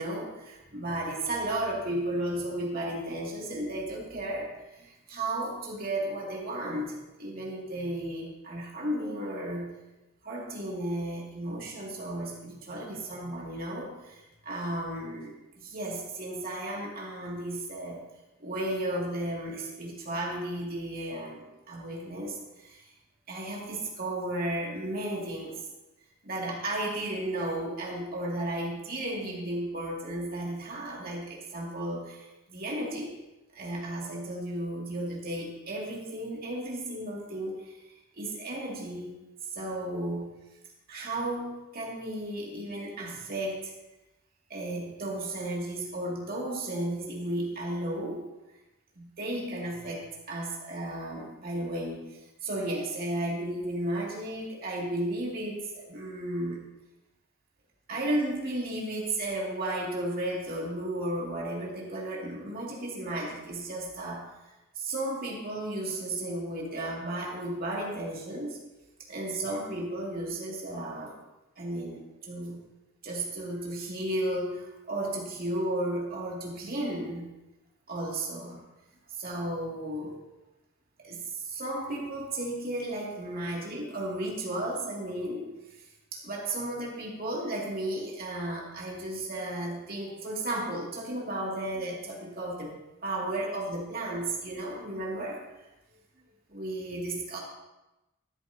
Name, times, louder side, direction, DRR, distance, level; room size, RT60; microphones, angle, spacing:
voice 1, 0.0-9.7 10.2-18.0 18.4-22.8 23.3-25.6 26.2-33.1 33.5-37.8 38.1-39.2 39.5-40.3 40.9-43.7 44.5-48.3 49.0-56.6 57.9-64.3 64.8-68.6 69.1-71.2 71.6-72.6 73.0-77.3 77.9-78.6 79.1-80.4 81.0-85.8 86.1-92.7 93.0-95.4 96.5-97.4, right 1 dB, 50° right, -3 dB, 2.5 m, -34 dB
13.0 x 10.5 x 2.8 m, 1.0 s
head